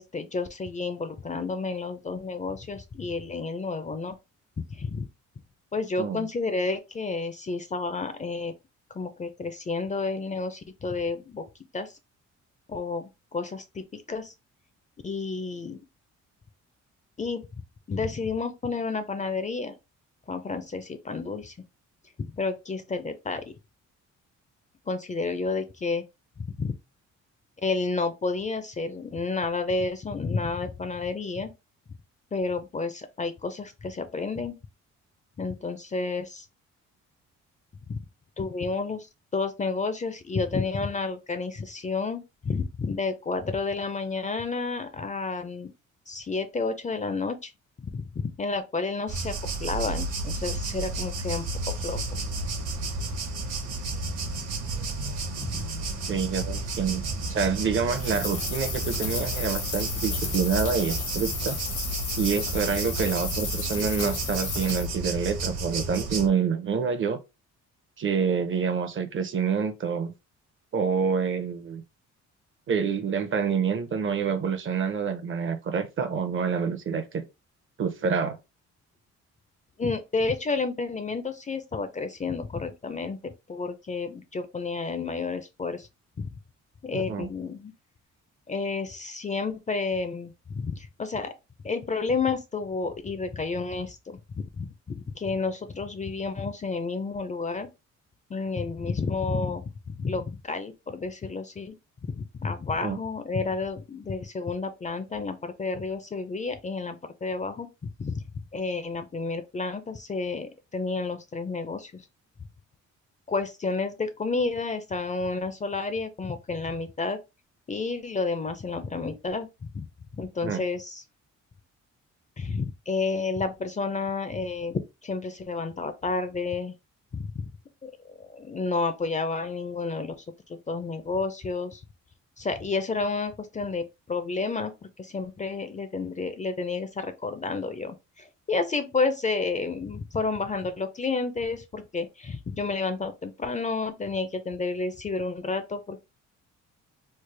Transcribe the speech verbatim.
este, yo seguía involucrándome en los dos negocios y él en el nuevo, ¿no? Pues yo Mm, consideré de que sí estaba eh, como que creciendo el negocito de boquitas o cosas típicas y, y mm, decidimos poner una panadería, pan francés y pan dulce. Pero aquí está el detalle. Considero yo de que él no podía hacer nada de eso, nada de panadería, pero pues hay cosas que se aprenden. Entonces tuvimos los dos negocios y yo tenía una organización de cuatro de la mañana a siete, ocho de la noche, en la cual él no se acoplaba, entonces era como que un poco flojo. sí, ya te entiendo. O sea, digamos, la rutina que tú tenías era bastante disciplinada y estricta, y esto era algo que la otra persona no estaba siguiendo al pie de la letra. Por lo tanto, me imagino yo que, digamos, el crecimiento o el, el emprendimiento no iba evolucionando de la manera correcta o no a la velocidad que tú esperabas. Mm, De hecho, el emprendimiento sí estaba creciendo correctamente porque yo ponía el mayor esfuerzo. Ujú, Eh, eh, siempre, o sea, el problema estuvo y recayó en esto, que nosotros vivíamos en el mismo lugar, en el mismo local, por decirlo así. ujú, Abajo era de, de segunda planta, en la parte de arriba se vivía y en la parte de abajo, eh, en la primera planta, se tenían los tres negocios. Cuestiones de comida estaban en una sola área, como que en la mitad, y lo demás en la otra mitad. ujú, Entonces, eh, la persona eh, siempre se levantaba tarde, no apoyaba en ninguno de los otros dos negocios. O sea, y eso era una cuestión de problema porque siempre le, tendré, le tenía que estar recordando yo. Y así pues eh, fueron bajando los clientes porque yo me levantaba temprano, tenía que atenderles ciber un rato porque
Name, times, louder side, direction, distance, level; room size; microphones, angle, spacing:
voice 1, 0.0-4.2 4.7-5.1 5.7-8.5 8.9-11.4 11.7-12.0 12.7-14.3 15.0-15.8 17.2-17.5 17.9-19.7 20.3-21.6 22.4-23.4 24.9-26.0 26.4-26.7 27.6-31.5 32.3-34.5 35.4-36.5 37.9-38.0 38.4-39.1 39.3-45.7 46.1-47.5 47.8-48.1 48.4-49.3 49.6-51.4 51.8-52.2 55.4-55.6 79.8-85.9 86.2-86.3 86.8-87.7 88.5-91.3 91.6-97.7 98.3-101.8 102.2-108.2 108.5-112.1 113.3-117.2 117.7-119.9 120.1-121.0 122.4-126.7 127.1-127.5 127.8-131.8 132.4-146.0, left 4 dB, 25° left, 0.4 m, -31 dB
sound 1, 49.1-66.3, right 2 dB, 60° right, 1.1 m, -32 dB
voice 2, 56.1-61.6 62.2-67.2 68.0-70.1 70.7-71.8 72.7-77.2 77.8-78.4 86.9-87.3 102.8-103.0 120.4-120.6, right 6 dB, 40° right, 0.7 m, -27 dB
sound 2, 57.9-64.9, left 6 dB, 80° left, 1.0 m, -34 dB
3.2 x 2.0 x 3.2 m
cardioid pair, 90°, 30 cm